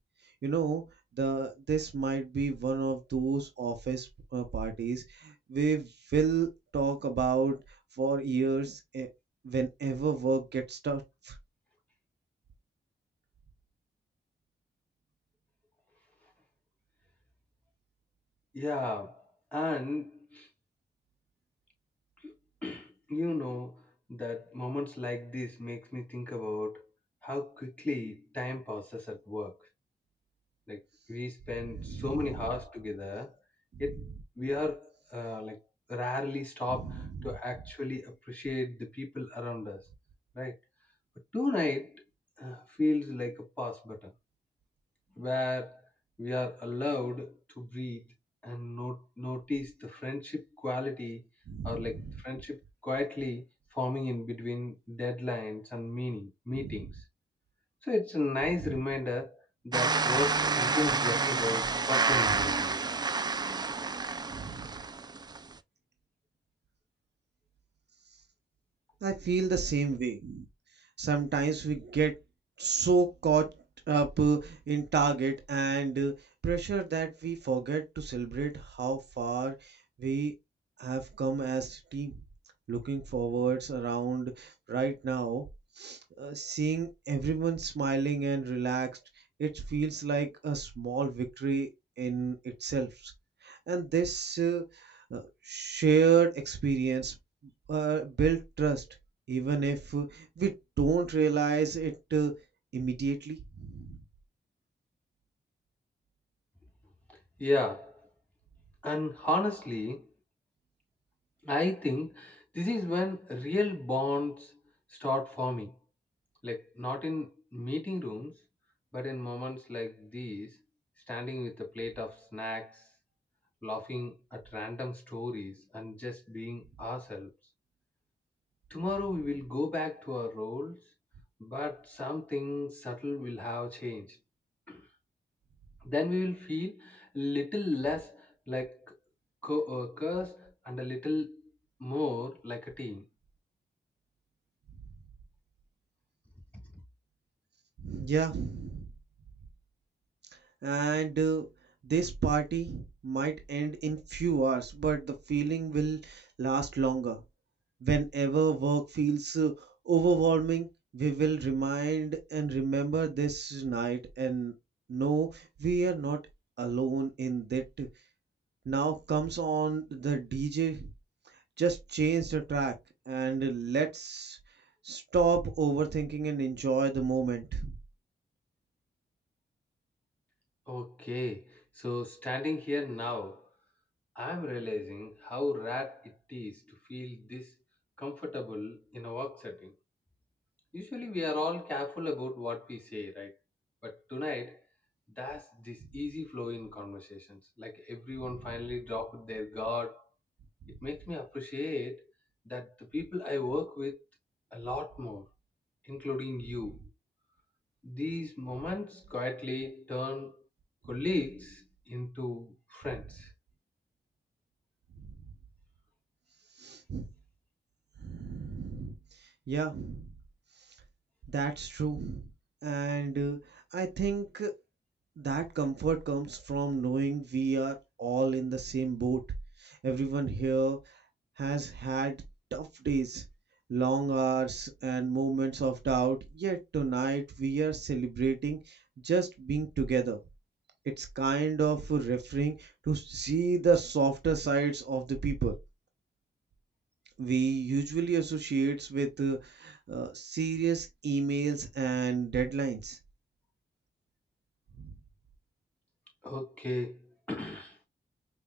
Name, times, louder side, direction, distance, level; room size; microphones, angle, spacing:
voice 1, 0.4-0.8 1.2-6.5 6.7-7.6 8.0-9.1 9.4-11.3 31.9-32.1 51.5-52.0 56.6-56.8 58.7-58.8 62.4-62.5 64.3-64.7 69.0-70.5 71.0-72.1 72.6-73.5 73.9-76.1 76.4-80.3 80.8-82.1 82.7-85.4 85.8-88.9 89.4-91.7 92.0-93.1 93.4-97.1 97.7-98.8 99.3-102.3 102.7-104.0 147.8-148.9 150.6-151.5 151.8-157.2 157.8-160.7 160.9-164.5 164.9-166.2 166.6-167.9 168.7-170.9 171.6-172.7 173.1-174.4 174.8-177.7 216.6-217.1 218.0-218.9 219.2-220.1 221.3-222.2 222.6-224.5 225.2-229.2 229.6-231.0 231.4-232.2 232.5-233.2 233.7-238.8 239.0-240.2 240.9-245.5 247.2-253.0, right 5 dB, 65° right, 0.6 m, -30 dB
voice 2, 18.5-19.2 19.5-20.5 22.2-22.3 22.6-23.8 24.1-26.8 27.2-29.5 30.7-30.8 31.1-33.4 33.8-34.0 34.4-35.6 35.9-39.9 40.3-40.5 41.3-42.0 42.4-44.1 45.2-45.8 46.2-48.0 48.4-51.3 51.6-52.6 52.8-53.4 53.7-57.0 57.8-62.8 107.4-108.0 108.8-110.1 111.4-114.6 114.9-115.7 116.4-118.3 118.9-120.6 121.1-122.9 123.6-127.3 128.7-130.8 131.4-134.2 134.7-134.9 135.8-138.9 139.4-141.4 141.8-143.0 180.7-183.5 184.2-186.6 186.9-187.5 188.0-189.7 190.7-193.3 193.8-194.6 195.2-200.0 200.8-202.1 202.4-204.0 204.5-205.2 205.8-206.8 207.8-210.4 210.9-213.3 256.2-257.8, left 2 dB, 10° left, 2.4 m, -35 dB
sound 1, 59.7-65.5, right 4 dB, 20° right, 0.3 m, -29 dB
5.2 x 2.6 x 2.3 m
cardioid pair, 50°, 19 cm